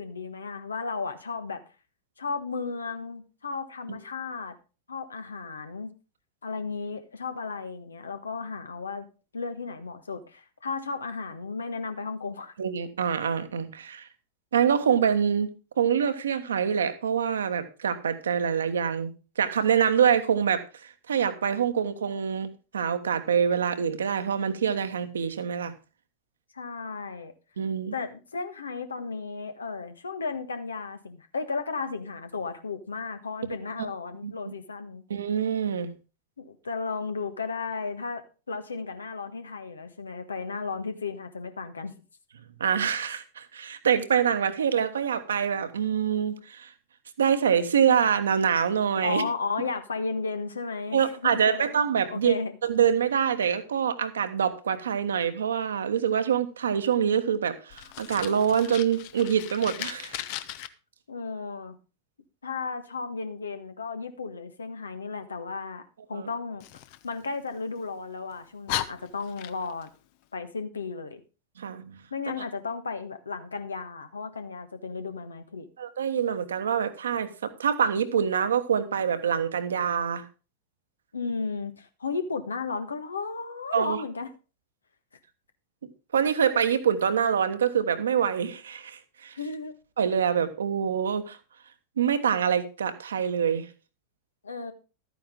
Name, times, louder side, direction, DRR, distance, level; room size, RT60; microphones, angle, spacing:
voice 1, 0.0-1.6 2.2-4.5 4.9-5.9 6.4-9.1 9.3-12.5 26.5-27.3 27.9-35.0 36.4-41.9 49.0-51.7 52.1-52.6 61.1-61.8 62.4-65.8 66.1-66.6 67.0-69.9 70.3-71.2 72.1-75.7 81.1-84.3 89.4-89.7 94.4-94.7, left 4 dB, 75° left, 9 dB, 1.3 m, -34 dB
voice 2, 12.6-14.1 14.5-15.5 15.8-25.7 27.6-27.9 34.2-34.3 35.1-35.9 42.6-46.7 47.2-49.2 50.9-52.3 52.6-60.2 66.1-66.3 71.6-72.0 75.8-80.2 83.7-84.0 86.1-89.4 90.0-91.4 92.0-93.7, right 7 dB, 65° right, 10 dB, 1.2 m, -25 dB
Fire, 57.7-60.7 66.6-67.8 68.3-68.4 68.7-69.9, left 13 dB, 45° left, 0.8 m, -37 dB
13.0 x 9.3 x 3.7 m, 0.33 s
figure-of-eight pair, 90°, 0 cm